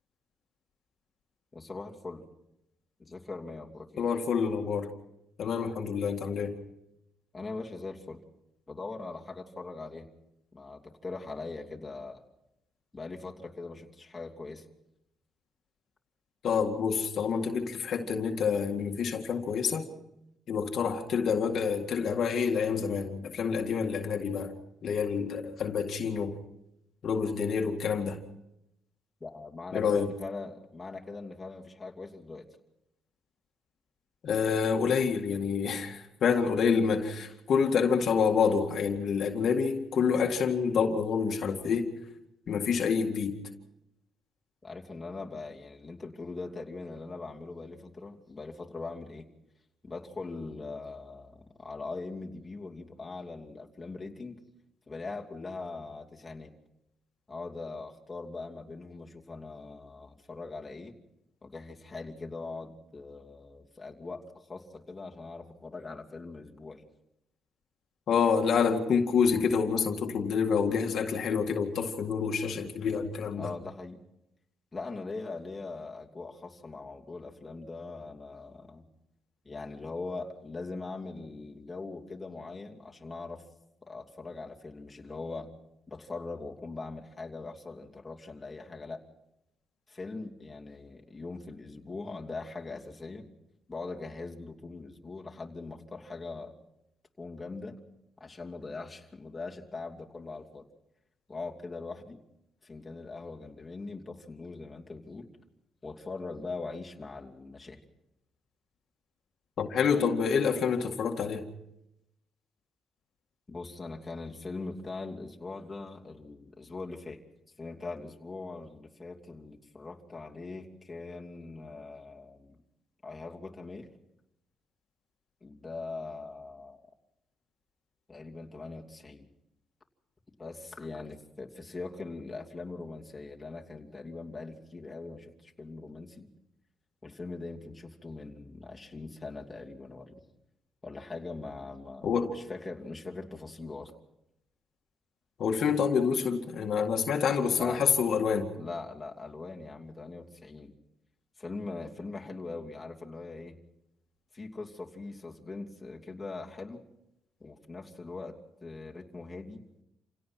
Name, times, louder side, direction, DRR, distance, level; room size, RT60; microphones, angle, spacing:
voice 1, 1.5-2.2 3.0-4.1 7.3-8.2 8.7-10.1 10.5-12.2 12.9-14.7 29.2-32.5 44.6-49.3 49.8-54.4 54.9-56.5 57.3-60.9 61.4-66.8 73.4-74.0 74.7-78.9 79.4-83.4 83.8-85.5 85.9-89.0 89.9-93.3 93.7-96.5 97.2-97.8 98.2-100.6 101.3-102.2 102.6-105.3 105.8-107.8 113.5-117.2 117.6-122.6 123.0-123.9 125.4-126.8 128.1-129.3 130.4-136.3 137.0-140.2 140.8-143.9 147.6-147.8 148.5-150.7 151.4-153.6 154.3-156.8 157.4-159.6, left 3 dB, 20° left, -1 dB, 2.8 m, -41 dB
voice 2, 4.0-4.9 5.4-6.6 16.4-19.9 20.5-24.5 24.8-26.4 27.0-28.2 29.7-30.1 34.2-41.9 42.5-43.4 68.1-73.5 109.6-111.4 142.0-142.3 145.4-148.5, left 6 dB, 65° left, 2 dB, 2.1 m, -27 dB
28.0 x 17.5 x 6.0 m, 0.86 s
cardioid pair, 90°, 0 cm